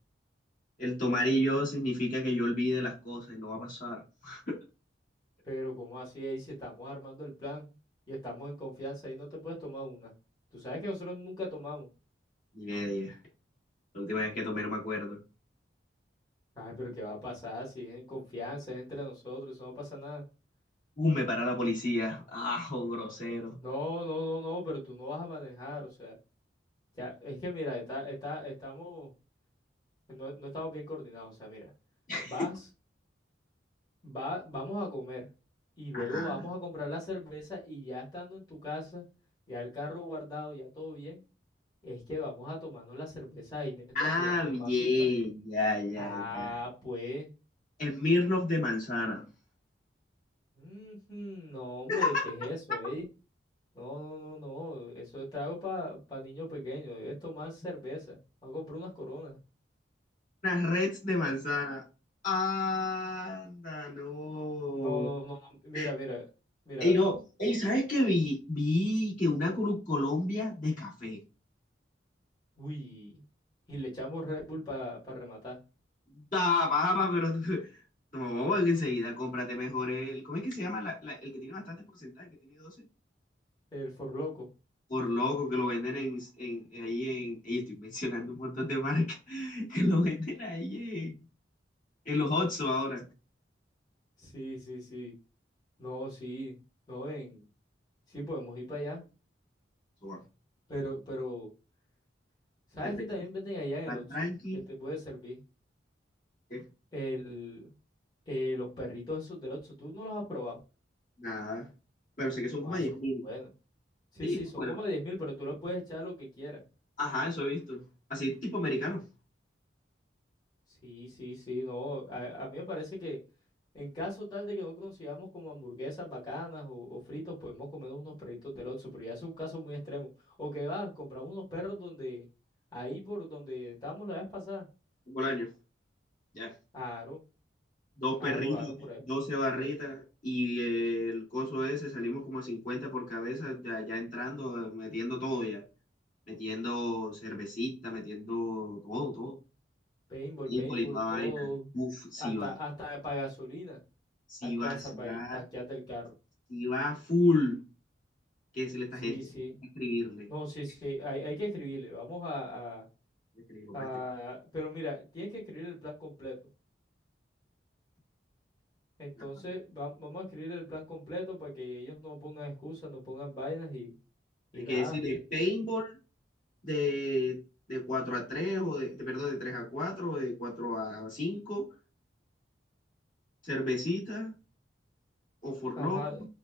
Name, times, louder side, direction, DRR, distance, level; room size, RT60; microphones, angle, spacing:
voice 1, 0.8-4.6 12.5-13.2 13.9-15.2 21.0-23.6 32.1-32.4 35.9-36.4 43.9-46.5 47.8-49.2 51.9-52.2 60.4-61.8 62.2-65.1 65.7-65.9 66.8-71.2 76.1-77.7 78.1-82.7 84.9-91.2 92.0-93.0 100.0-100.2 102.8-102.9 103.9-104.6 106.5-106.6 111.2-111.7 112.2-113.2 114.2-114.7 117.0-117.8 118.1-119.0 135.1-135.5 136.3-136.5 138.0-138.7 139.1-145.6 146.3-149.3 150.5-151.5 151.7-152.5 154.3-154.8 155.0-155.4 156.5-157.6 158.5-159.2 159.7-160.3 163.5-163.9 169.2-169.3 174.5-176.0 176.6-177.4 177.7-181.7 183.4-184.3 185.4-186.2, left 2 dB, 45° left, -4 dB, 1.7 m, -31 dB
voice 2, 5.4-7.7 8.1-10.1 10.5-11.9 16.5-20.2 23.6-26.2 26.9-29.1 30.1-31.7 32.2-32.6 34.0-35.3 35.8-39.0 39.5-41.2 41.8-44.9 46.0-47.3 50.5-53.1 53.7-59.4 64.7-66.2 66.6-67.0 72.6-73.2 73.7-75.6 83.7-84.5 94.2-95.1 95.8-96.6 96.9-97.4 98.1-99.0 100.7-101.5 102.7-104.0 104.5-105.4 106.9-107.7 108.3-110.6 112.6-112.8 113.2-113.5 114.1-116.6 120.8-123.2 123.7-132.2 132.7-134.7 136.7-137.2 138.2-139.0 150.1-151.7 152.2-153.8 154.4-156.1 159.0-159.5 160.3-162.8 163.7-166.4 169.0-173.9 174.5-175.0 185.8-186.2, left 1 dB, 25° left, -8 dB, 1.3 m, -39 dB
3.9 x 2.3 x 2.2 m, 0.30 s
head